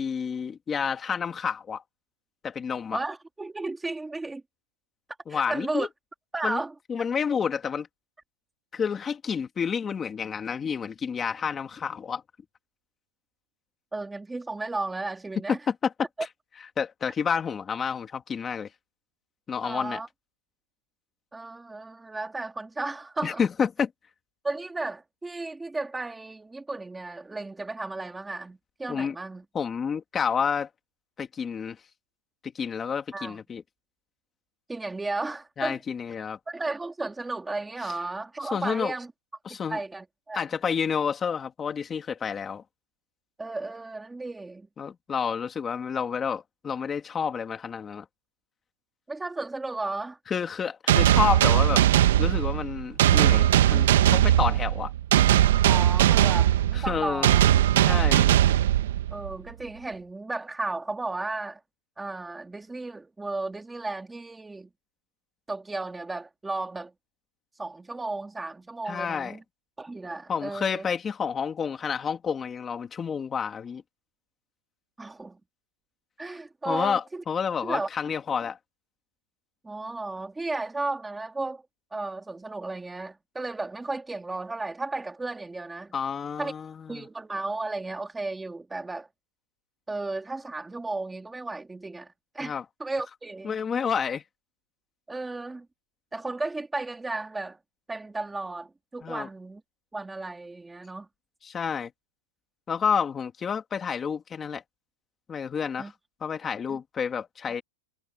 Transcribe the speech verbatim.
ยาท่าน้ำขาวอะแต่เป็นนมอะ ว้าย จริงดิ หวามันนนิบูด ด หรือเปล่ๆ มัา? น คือมันไม่บูดอะ แต่มัน คือให้กลิ่น ฟีลลิง มันเหมือนอย่างงั้นนะพี่ เหมือนกินยาท่าน้ำขาวอะ เออ งั้นพี่คงไม่ลองแล้วแหละชีวิตเนี้ย แต่ แต่ที่บ้านผมอะ อาม่าผมชอบกินมากเลย No อ๋อ almond เนี่ย เออ ๆ แล้วแต่คน ชอบ แล้วนี่แบบที่ ที่จะไปญี่ปุ่นอีกเนี่ย เล็งจะไปทำอะไรบ้างอะ? เที่ยวไหนผม มั่ง? ผมกะว่าไปกิน ไปกินแล้วก็ไปอ้ากินว ครับพี่ กินอย่างเดียว ใช่ กินอย่างเดียวครับ ไม่ไปพวกสวนสนุก อะไรงี้เหรอ? พวก สวนสนุก Aquarium ที่สวน ไปกัน ใช่ อาจจะไป Universal ครับ เพราะว่าดิสนีย์เคยไปแล้ว เออ ๆ นั่นดิ แล้วเรารู้สึกว่า เราไม่ได้แบบ เราไม่ได้ชอบอะไรมันขนาดนั้นอะ ไม่ชอบสวนสนุกเหรอ? คือ คือ คือชอบแต่ว่าแบบรู้สึกว่ามันเหนื่อย มันต้องไปต่อแถวอะ อ๋อ คือแบบเออ ต้องรอ ใช่ เออ ก็จริง เห็นแบบข่าวเขาบอกว่า เอ่อ Disney World Disneyland ที่โตเกียวเนี่ยแบบรอแบบ สอง ชั่วโมง สาม ชั่วโมงใชเลยม่ ั้ง ผิดอะ ผมเออ เคยไปที่ของฮ่องกง ขนาดฮ่องกงอะยังรอเป็นชั่วโมงกว่าอะพี่ โอ้โฮ เออ ผมก็ ที่ ผมก็เลยแบทบี่วแบ่าบ ครั้งเดียวพอแล้ว อ๋อ เหรอ? พี่อะชอบนะพวก เอ่อ สวนสนุก อะไรเงี้ย ก็เลยแบบไม่ค่อยเกี่ยงรอเท่าไร ถ้าไปกับเพื่อนอย่างเดียวนะ อ๋ถ้ามีคุยอ คนเมาท์ อะไรเงี้ย โอเคอยู่ แต่แบบ เออ ถ้า สาม ชั่วโมงงี้ก็ไม่ไหวจริง ๆ อะ ครับ ไม่โอเค ไม่ ไม่ไหว เออ แต่คนก็ฮิตไปกันจัง แบบเต็มตลอดทุกวัน ครับ วันอะไรอย่างเงี้ยเนาะ ใช่ แล้วก็ผมคิดว่าไปถ่ายรูปแค่นั้นแหละ ไปกับเพื่อนเนาะ อืม ก็ไปถ่ายรูป ไปแบบใช้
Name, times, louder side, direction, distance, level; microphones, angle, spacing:
voice 1, 0.0-1.8 2.4-3.0 5.3-5.9 6.4-6.6 6.9-7.9 8.7-12.2 15.7-15.9 16.8-18.7 19.5-20.0 23.2-23.9 28.9-29.1 29.5-30.7 31.2-31.8 32.5-33.6 35.6-36.4 37.8-37.9 38.5-38.9 39.4-39.8 40.3-42.6 44.8-48.0 50.3-51.8 52.2-54.9 56.7-57.3 57.9-58.3 68.9-69.4 70.3-73.8 76.7-78.6 85.9-87.1 92.4-92.6 93.4-94.2 99.0-99.3 101.4-101.9 102.7-104.6 105.3-105.9 106.2-107.6, left 6 dB, 15° left, 2.5 m, -29 dB
voice 2, 2.9-4.4 5.3-5.9 6.3-6.7 13.9-15.6 16.2-16.3 19.6-20.1 21.3-23.4 24.4-29.4 33.1-33.4 34.7-35.8 36.5-39.1 39.5-40.5 43.4-44.7 49.1-50.2 55.7-57.5 57.9-58.2 59.1-61.6 62.0-64.7 65.5-66.9 67.6-69.4 69.8-70.9 75.0-75.4 76.2-77.2 77.6-78.1 79.6-81.6 81.9-85.9 86.4-86.5 86.9-89.1 89.9-92.1 92.3-93.6 95.1-95.7 96.1-97.6 97.9-99.6 99.9-101.1 105.8-105.9 106.7-106.8, right 2 dB, 5° right, 2.0 m, -34 dB
sound 1, 50.9-59.3, right 12 dB, 65° right, 1.0 m, -20 dB
supercardioid pair, 160°, 0 cm